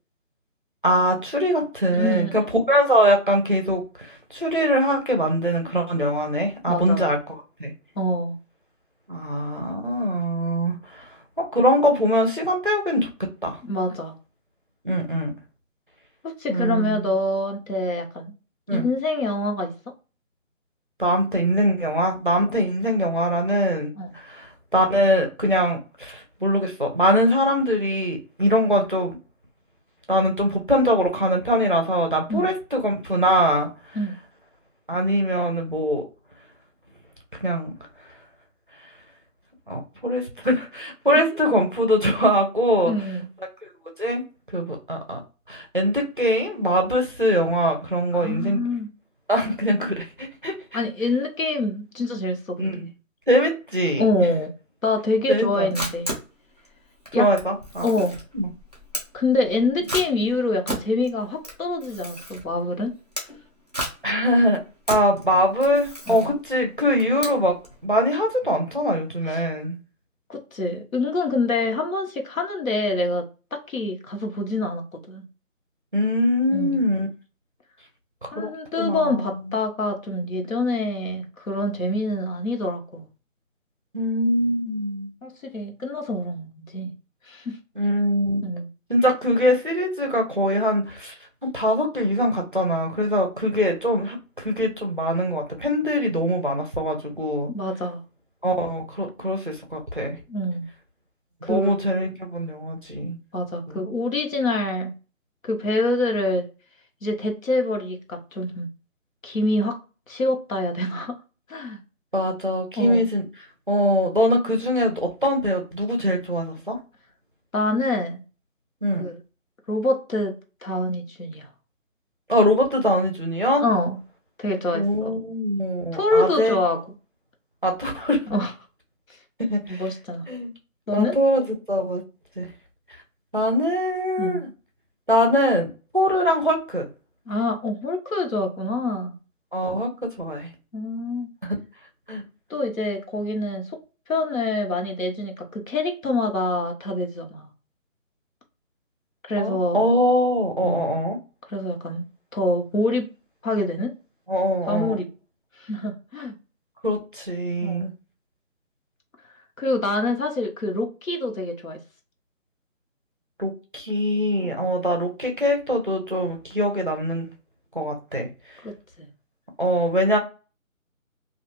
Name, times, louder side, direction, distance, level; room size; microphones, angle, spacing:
voice 1, 0.8-7.2 7.6-7.7 9.1-11.0 11.4-13.1 13.4-13.6 14.8-15.3 16.5-17.1 18.7-18.9 21.0-29.1 30.1-33.7 34.9-36.0 37.4-37.7 39.7-42.9 44.0-44.2 44.5-45.2 45.5-48.6 49.3-50.8 52.6-52.9 53.3-54.0 55.3-55.7 57.1-57.9 58.3-58.5 64.0-64.6 64.9-67.5 67.8-69.8 75.9-77.1 78.4-78.5 78.8-79.3 83.9-85.1 87.8-88.4 88.9-91.1 91.5-94.2 94.4-97.5 98.4-100.2 101.4-103.2 103.7-103.8 112.1-113.2 113.7-116.8 118.8-119.0 122.3-123.6 124.7-126.6 127.6-128.2 129.4-129.8 130.3-130.5 130.9-132.0 132.4-132.5 133.3-134.5 135.1-136.9 139.5-139.9 140.2-140.5 141.4-141.6 142.1-142.2 149.4-151.2 154.3-155.0 156.8-157.9 163.4-167.3 167.7-168.3 169.6-170.2, equal, 40° right, 0.5 m, -22 dB
voice 2, 1.9-2.3 6.7-7.1 8.0-8.4 13.6-14.1 16.2-18.3 18.7-19.7 24.0-24.1 32.3-32.5 33.9-34.2 41.1-41.3 42.8-43.3 48.1-48.9 50.7-52.9 54.0-54.5 54.8-56.1 57.1-57.3 57.8-58.2 59.1-62.9 63.2-63.3 66.1-66.3 69.3-69.5 70.3-73.3 73.7-75.3 76.5-76.8 78.3-83.1 85.2-86.9 87.3-87.6 88.4-88.7 97.5-98.0 100.3-100.7 101.4-101.7 103.3-104.9 105.5-106.5 107.0-108.7 109.2-109.8 110.1-111.1 111.5-111.8 112.8-113.1 117.5-118.2 119.0-119.2 119.7-120.4 120.6-121.5 123.6-124.0 124.4-125.2 125.9-126.8 128.3-128.5 129.6-130.2 130.9-131.2 134.2-134.4 137.3-139.2 140.7-141.3 142.5-143.7 144.1-147.5 149.3-149.8 150.6-150.9 151.5-152.1 152.3-153.1 153.4-153.9 154.7-155.1 155.6-156.3 157.6-157.8 159.6-161.8 164.4-164.6 168.6-169.1, left 2 dB, 70° left, 1.0 m, -26 dB
Camera, 55.4-67.8, right 1 dB, 30° left, 0.6 m, -35 dB
2.4 x 2.3 x 3.0 m
figure-of-eight pair, 170°, 41 cm